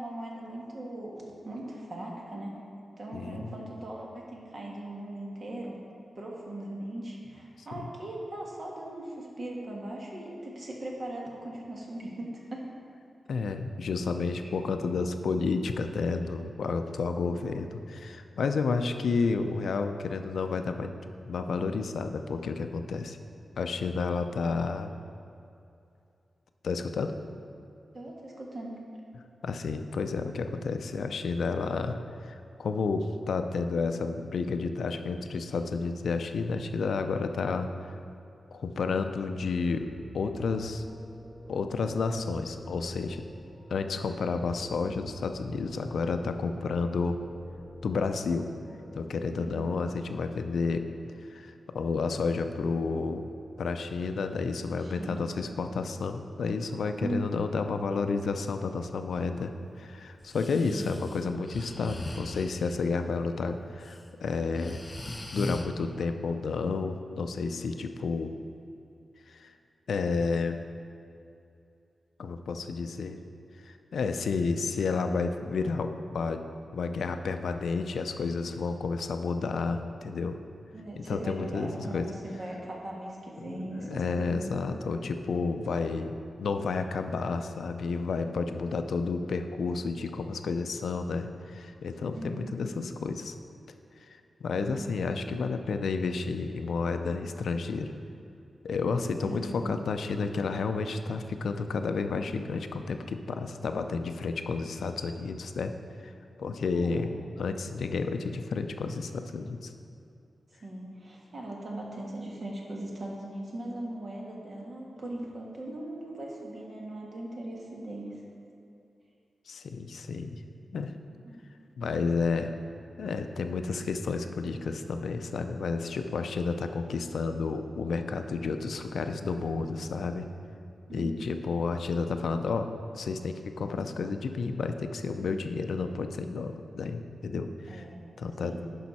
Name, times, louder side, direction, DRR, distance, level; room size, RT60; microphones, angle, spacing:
voice 1, 0.0-2.5 3.0-5.8 6.1-12.6 27.9-28.8 49.4-49.7 54.7-55.3 57.0-57.6 60.5-60.9 80.7-84.6 92.1-92.8 94.6-94.9 99.2-99.8 106.7-107.1 110.5-118.1 121.3-121.5 130.9-131.3 137.7-138.0 138.4-138.7, right 1 dB, 45° right, -2 dB, 1.5 m, -39 dB
voice 2, 3.1-3.5 13.3-20.9 21.3-23.2 23.6-24.9 26.6-27.1 29.4-32.0 32.2-37.7 38.5-40.8 41.5-43.2 43.7-47.2 47.8-48.5 48.9-50.8 51.3-53.3 53.6-59.5 59.8-64.8 65.3-68.3 69.3-69.5 69.9-70.6 72.2-73.2 73.7-76.4 76.7-80.4 81.0-82.1 83.4-93.3 94.1-97.9 98.6-105.7 106.0-106.1 106.4-109.7 119.5-120.4 120.7-120.9 121.8-122.5 123.0-130.3 130.9-137.9 138.2-138.6, left 4 dB, 85° left, 8 dB, 0.4 m, -31 dB
sound 1, 39.7-49.3, equal, 5° left, 1.8 m, -47 dB
Breathing, 60.2-62.8 63.6-64.0 64.3-65.7, left 1 dB, 25° left, 0.5 m, -39 dB
10.5 x 5.5 x 4.2 m, 2.6 s
wide cardioid pair, 130°, 0 cm